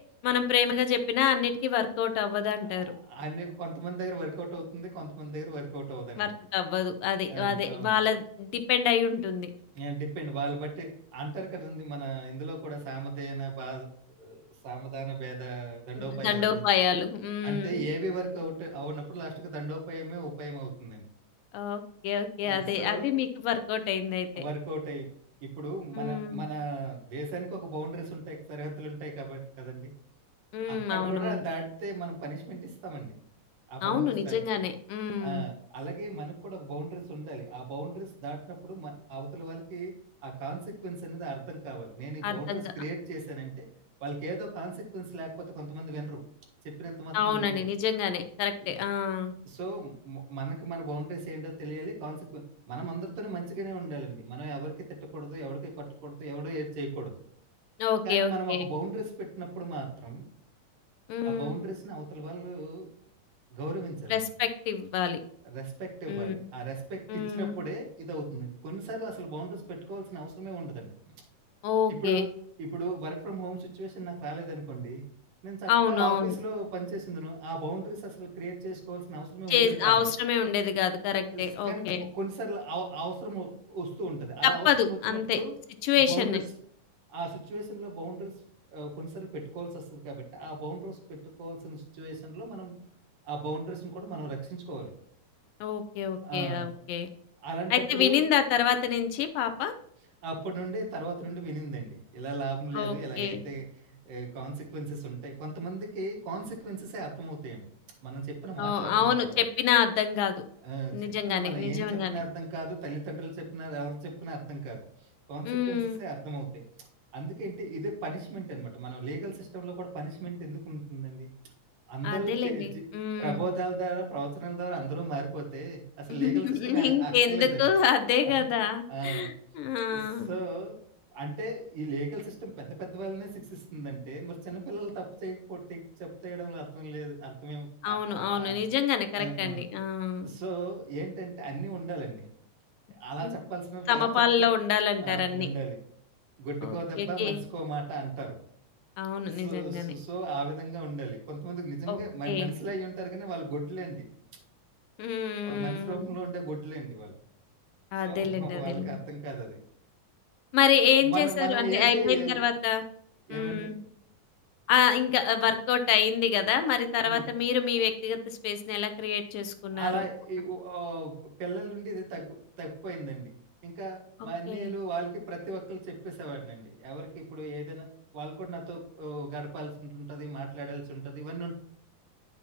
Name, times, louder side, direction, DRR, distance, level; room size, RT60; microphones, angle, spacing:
voice 1, 0.2-2.9 6.2-9.5 16.0-17.8 21.5-24.4 26.0-26.4 30.5-31.4 33.8-35.5 42.2-42.6 47.1-49.3 57.8-58.7 61.1-61.6 64.1-65.2 66.1-66.4 67.1-67.6 71.6-72.3 75.7-76.3 79.5-82.1 84.4-85.4 85.8-86.4 95.6-97.1 97.7-99.7 102.7-103.4 108.6-110.4 110.9-112.2 115.5-116.0 122.0-123.4 126.1-130.3 137.8-140.3 143.9-145.5 146.6-147.4 149.0-149.9 151.9-152.0 152.3-152.5 155.0-156.1 157.9-159.0 160.5-162.9 163.3-163.8 164.7-170.0 174.5-174.7, left 8 dB, 90° left, 8 dB, 2.4 m, -27 dB
voice 2, 2.7-6.3 7.3-8.0 9.7-13.9 14.2-16.6 17.4-21.0 22.4-23.1 24.3-25.1 25.4-29.9 30.7-33.2 33.7-34.4 35.2-39.9 40.2-43.7 44.0-46.2 46.6-47.7 48.6-48.8 49.4-57.1 58.0-60.3 61.2-62.9 63.5-64.2 65.4-70.9 71.9-72.3 72.6-75.1 75.4-80.0 81.3-85.5 85.9-86.4 87.1-88.3 88.7-92.8 93.2-94.9 96.2-96.7 97.4-98.2 100.2-107.7 108.0-109.4 110.6-111.0 111.3-116.6 117.1-121.3 121.9-122.8 123.2-127.7 128.4-128.5 128.9-129.3 129.9-130.7 131.1-138.6 139.1-139.6 140.2-142.3 143.0-144.3 145.0-145.8 146.4-148.4 149.3-154.1 155.4-157.2 158.0-159.6 161.0-162.5 163.3-163.7 167.0-167.3 169.7-173.4 173.6-177.9 178.1-181.5, right 2 dB, 75° right, 0 dB, 3.1 m, -36 dB
10.5 x 7.2 x 3.0 m, 0.67 s
omnidirectional pair, 3.8 m